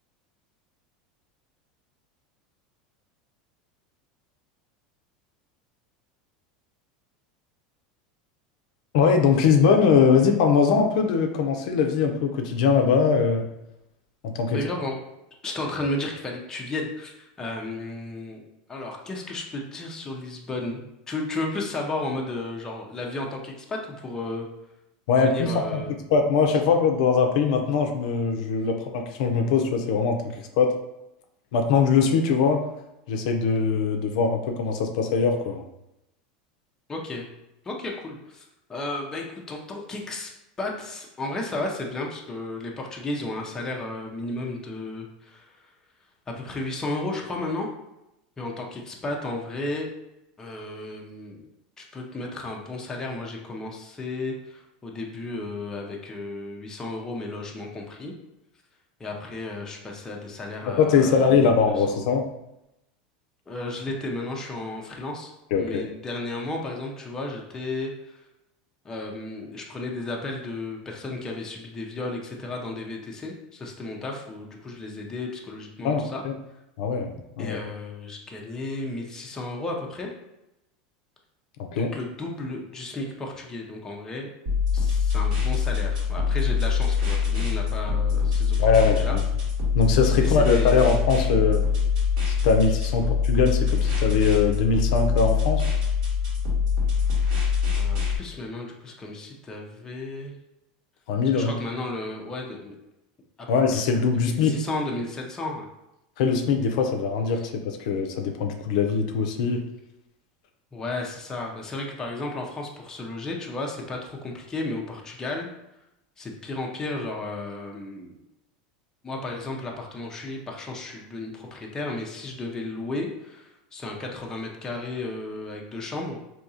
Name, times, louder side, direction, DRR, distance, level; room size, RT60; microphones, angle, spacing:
voice 1, 8.9-13.4 14.2-14.6 25.1-25.8 26.1-30.2 30.6-30.7 31.5-32.6 33.1-35.6 60.8-62.2 65.5-65.9 75.8-76.3 76.8-77.6 81.6-81.9 88.6-89.2 89.7-91.6 92.3-95.6 101.1-101.6 103.5-104.5 106.2-109.6, left 5 dB, 70° left, 4 dB, 0.5 m, -22 dB
voice 2, 14.5-15.0 15.4-18.4 18.7-24.5 25.2-25.9 36.9-37.3 37.6-38.4 38.7-40.3 40.6-45.7 46.3-47.7 48.4-49.9 50.4-51.5 51.8-58.1 59.0-61.5 61.8-62.1 63.5-65.3 65.6-68.2 68.8-76.2 77.4-80.1 81.8-84.3 84.7-89.2 90.1-91.0 97.7-100.3 101.2-102.8 103.4-103.5 103.7-103.8 104.2-105.6 107.3-107.5 110.7-115.5 116.2-118.2 119.0-126.2, left 2 dB, 15° left, 0 dB, 0.5 m, -33 dB
sound 1, 84.5-98.2, left 6 dB, 75° right, 1.5 m, -24 dB
3.6 x 2.8 x 2.7 m, 0.89 s
supercardioid pair, 145°, 4 cm